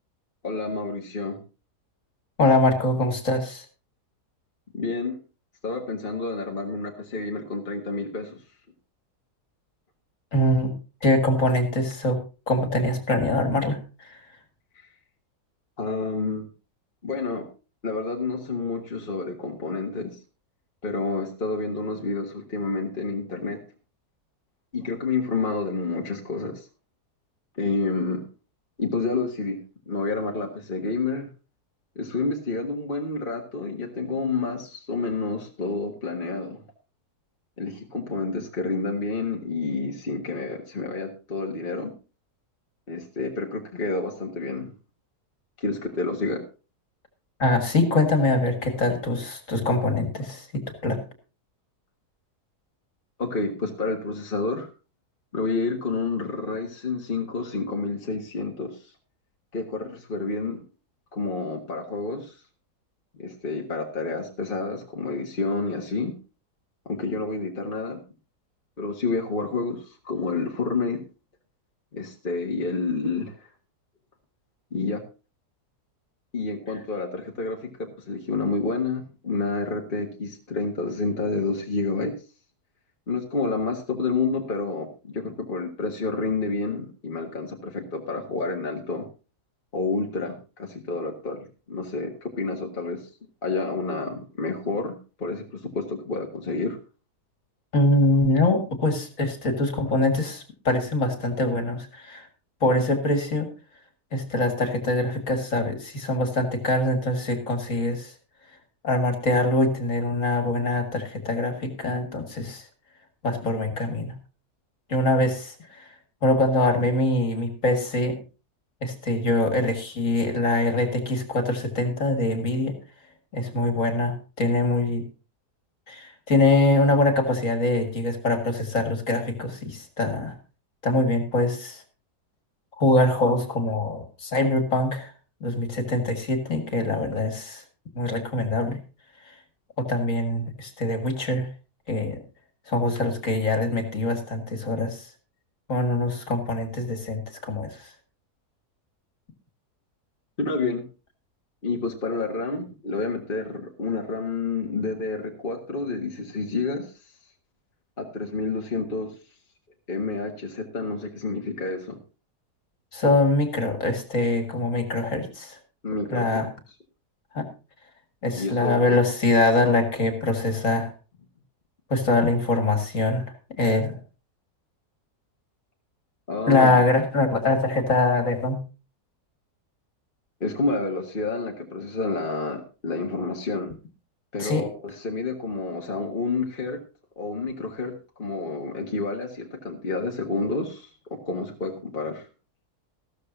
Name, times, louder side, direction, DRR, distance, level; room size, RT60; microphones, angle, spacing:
voice 1, 0.4-1.4 4.7-5.2 5.6-8.4 15.8-16.5 17.0-17.5 17.8-20.1 20.8-23.6 24.7-26.7 27.6-28.2 28.8-29.6 29.9-31.3 31.9-36.6 37.6-41.9 42.9-44.7 45.6-46.4 53.2-54.7 55.3-58.8 59.5-60.6 61.1-62.3 63.2-66.1 66.8-68.0 68.8-71.0 71.9-73.3 74.7-75.0 76.3-82.1 83.1-89.1 89.7-93.0 93.4-96.8 150.4-150.8 151.6-156.9 158.0-159.1 159.9-162.0 165.8-166.5 168.3-169.0 176.3-176.8 180.4-183.7 184.3-186.8 187.2-187.9 188.2-192.3, left 3 dB, 35° left, 0 dB, 1.7 m, -29 dB
voice 2, 2.4-3.6 10.3-10.7 11.0-12.2 12.5-14.2 47.4-51.0 97.7-102.3 102.6-103.5 104.1-108.1 108.8-112.7 113.2-114.1 114.9-115.9 116.2-118.2 118.8-122.7 123.3-125.0 125.9-130.3 130.8-131.8 132.8-135.1 135.4-137.6 138.0-138.8 139.8-141.5 141.9-142.2 142.7-145.1 145.7-147.9 162.9-165.6 166.1-166.5 167.3-167.5 168.2-170.9 171.9-173.3 173.6-174.0 176.5-178.6 184.4-184.6, left 2 dB, 55° left, 5 dB, 2.4 m, -23 dB
15.0 x 13.5 x 2.7 m, 0.32 s
omnidirectional pair, 1.7 m